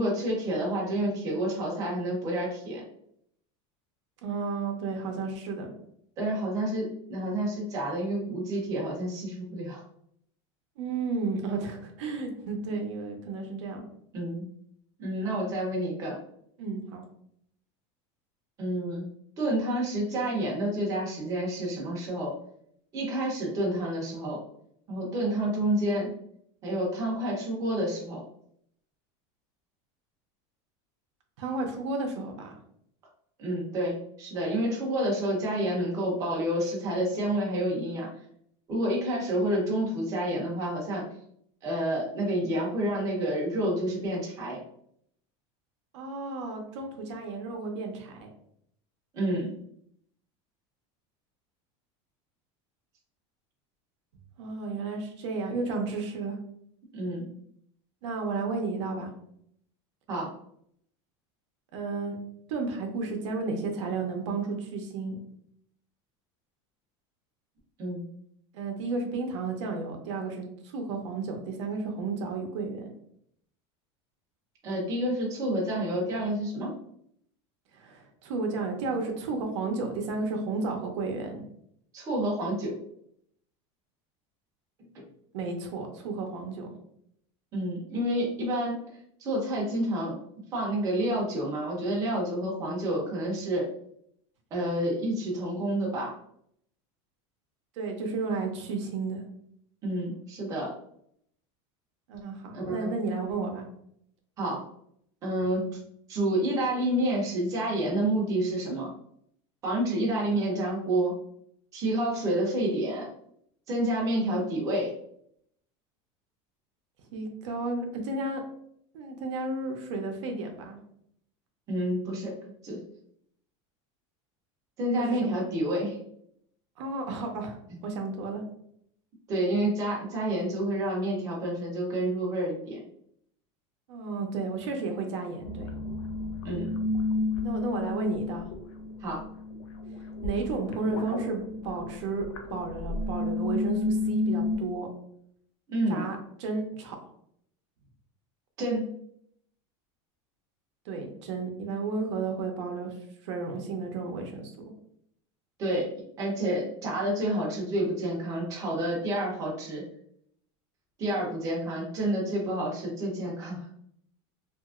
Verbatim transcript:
如果缺铁的话，真用铁锅炒菜还能补点儿铁。哦，对，好像是的。但是好像是好像是假的，因为无机铁好像吸收不了。嗯，哦，对，因为可能是这样。嗯嗯，那我再问你一个，嗯，好。嗯，炖汤时加盐的最佳时间是什么时候？一开始炖汤的时候，然后炖汤中间，还有汤快出锅的时候。汤快出锅的时候吧。嗯，对，是的，因为出锅的时候加盐能够保留食材的鲜味还有营养。如果一开始或者中途加盐的话，好像呃那个盐会让那个肉就是变柴。哦，中途加盐肉会变柴。嗯哦，原来是这样，又长知识了。嗯，那我来问你一道吧。好，嗯，炖排骨时加入哪些材料能帮助去腥？嗯嗯，第一个是冰糖和酱油，第二个是醋和黄酒，第三个是红枣与桂圆。呃，第一个是醋和酱油，第二个是什么？醋和酱油，第二个是醋和黄酒，第三个是红枣和桂圆。醋和黄酒。没错，醋和黄酒。嗯，因为一般做菜经常放那个料酒嘛，我觉得料酒和黄酒可能是呃异曲同工的吧。对，就是用来去腥的。嗯，是的。嗯，好，那那嗯，你来问我吧。好。嗯，煮煮意大利面时加盐的目的是什么？防止意大利面粘锅，提高水的沸点，增加面条底味。提高，呃增加，嗯，增加入水的沸点吧。嗯，不是，就增加面条那是什么？底味。哦，好吧，我想多了。对，因为加加盐就会让面条本身就更入味儿一点。嗯，对，我确实也会加盐。对，嗯，那我那我来问你一道，好。哪种烹饪方式保持保留了保留了维生素 C 比较多？嗯，炸、蒸、炒。蒸。对，蒸，一般温和的会保留水溶性的这种维生素。对，而且炸的最好吃，最不健康；炒的第二好吃，第二不健康；蒸的最不好吃，最健康。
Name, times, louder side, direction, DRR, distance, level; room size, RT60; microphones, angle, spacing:
voice 1, 0.0-2.8 6.2-9.8 14.1-14.5 15.0-16.2 18.6-19.1 19.4-22.3 22.9-24.4 24.9-26.1 26.6-28.2 33.4-38.1 38.7-41.1 41.6-44.6 49.1-49.5 56.9-57.3 60.1-60.3 67.8-68.1 74.6-76.8 81.9-82.7 84.9-85.0 87.5-88.8 89.2-90.2 90.5-93.7 94.5-96.1 99.8-100.7 102.5-103.0 104.4-104.6 105.2-105.8 106.1-108.9 109.6-111.1 111.7-113.1 113.7-114.9 121.7-122.3 122.6-122.8 124.8-126.0 127.7-127.8 129.3-132.8 136.4-136.7 139.0-139.2 145.7-146.1 148.6-148.9 155.6-155.9 156.2-159.8 161.0-163.7, right 1 dB, 20° right, -3 dB, 0.6 m, -29 dB
voice 2, 4.2-5.7 10.8-13.8 16.6-17.0 31.4-32.5 45.9-48.3 54.4-56.4 58.0-59.1 61.7-62.2 62.5-65.2 68.5-72.9 77.7-81.4 85.3-86.7 97.8-99.2 102.1-103.7 117.1-118.4 118.9-120.8 124.9-125.4 126.8-128.4 133.9-135.7 137.4-138.5 140.2-144.9 145.9-147.0 150.9-153.0 153.2-154.5, right 3 dB, 80° right, 3 dB, 0.6 m, -32 dB
sound 1, 135.4-144.6, left 3 dB, 75° left, 0.5 m, -31 dB
2.8 x 2.5 x 2.4 m, 0.70 s
supercardioid pair, 175°, 15 cm